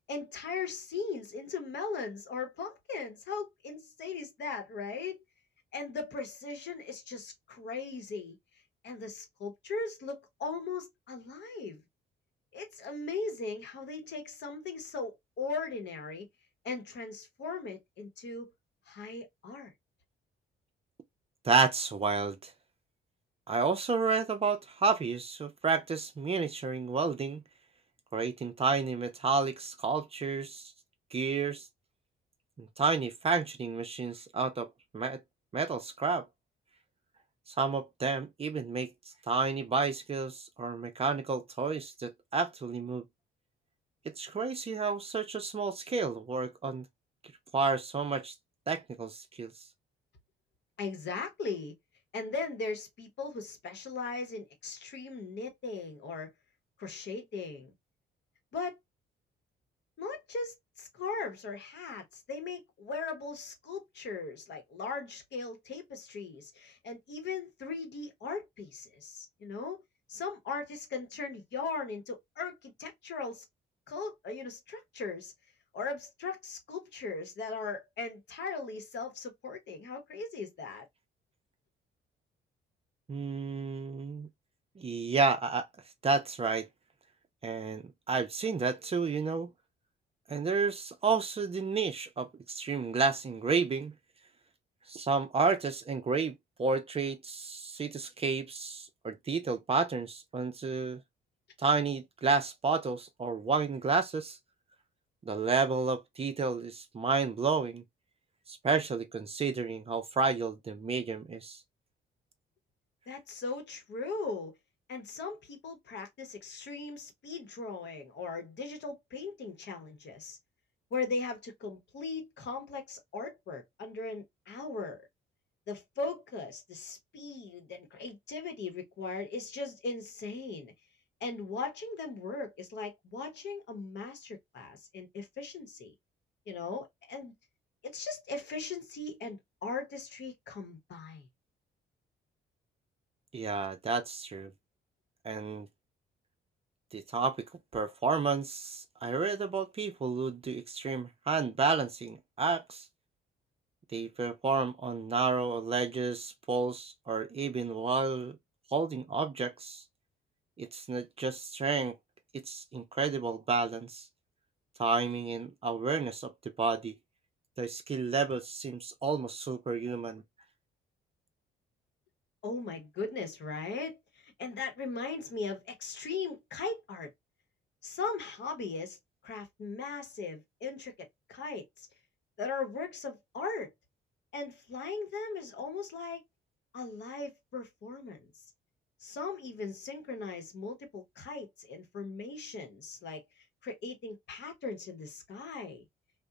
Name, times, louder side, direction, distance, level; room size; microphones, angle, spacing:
voice 1, 0.1-5.2 5.7-8.4 8.8-11.8 12.5-16.3 16.6-18.5 18.9-19.7 50.8-51.7 52.1-56.3 56.8-57.7 58.5-58.8 60.0-69.8 70.1-73.5 73.9-75.3 75.7-80.9 113.1-114.5 114.9-120.4 120.9-125.1 125.7-130.7 131.2-135.9 136.5-137.3 137.8-141.3 172.4-177.1 177.8-179.0 179.2-181.9 182.4-183.7 184.3-186.2 186.7-188.3 189.0-195.8, left 4 dB, 60° left, 0.9 m, -39 dB
voice 2, 21.4-22.5 23.5-27.4 28.1-30.7 31.1-31.7 32.6-34.7 34.9-35.2 35.5-36.3 37.6-38.9 39.3-43.0 44.1-46.8 47.5-48.3 48.7-49.5 83.1-84.3 84.8-85.7 86.0-86.7 87.4-89.5 90.3-93.9 94.9-101.0 101.6-104.4 105.3-107.8 108.5-111.6 143.3-144.5 145.2-145.7 146.9-147.5 147.7-152.8 153.9-158.4 158.7-159.8 160.6-162.0 162.3-164.1 164.8-166.3 166.6-166.9 167.6-170.2, right 4 dB, 30° right, 0.5 m, -31 dB
2.7 x 2.1 x 2.3 m
cardioid pair, 90°, 20 cm